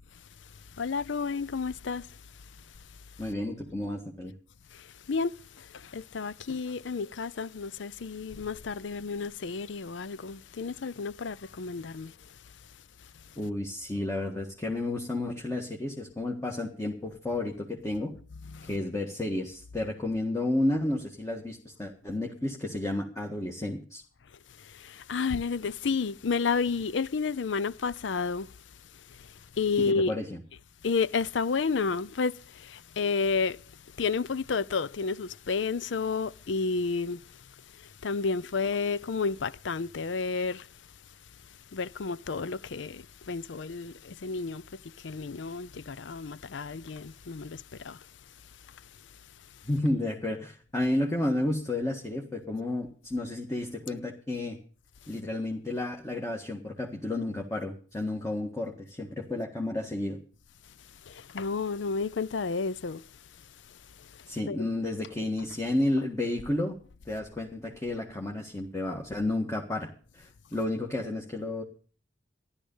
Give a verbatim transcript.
Hola Rubén, ¿cómo estás? Muy bien, ¿y tú cómo vas, Natalia? Bien, estaba aquí en mi casa, no sé si más tarde verme una serie o algo. ¿Tienes alguna para recomendarme? Uy, sí, la verdad es que a mí me gustan mucho las series, es como el pasatiempo favorito que tengo, que es ver series. Te recomiendo una, no sé si la has visto, está en Netflix, que se llama Adolescentes. Ah, la de sí, me la vi el fin de semana pasado ¿Y qué te y, pareció? y está buena, pues eh, tiene un poquito de todo, tiene suspenso y también fue como impactante ver, ver como todo lo que pensó el, ese niño, pues y que el niño llegara a matar a alguien, no me lo esperaba. De acuerdo. A mí lo que más me gustó de la serie fue como, no sé si te diste cuenta que literalmente la, la grabación por capítulo nunca paró, o sea, nunca hubo un corte, siempre fue la cámara seguido. No, no me di cuenta de eso. Sí, Pero- mm, desde que inicia en el vehículo, te das cuenta que la cámara siempre va, o sea, nunca para. Lo único que hacen es que lo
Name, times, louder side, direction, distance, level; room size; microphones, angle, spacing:
voice 1, 0.8-2.1 4.7-12.1 18.5-18.7 24.6-28.5 29.1-30.1 30.8-33.6 34.0-37.2 37.7-40.7 41.7-48.0 61.1-63.0 64.0-64.7, left 4 dB, 75° left, 0.6 m, -31 dB
voice 2, 3.2-4.3 13.4-18.1 18.6-24.0 29.8-30.4 49.6-54.6 55.1-60.2 64.3-66.8 67.1-71.6, left 1 dB, 15° left, 1.7 m, -31 dB
13.5 x 11.5 x 5.5 m
head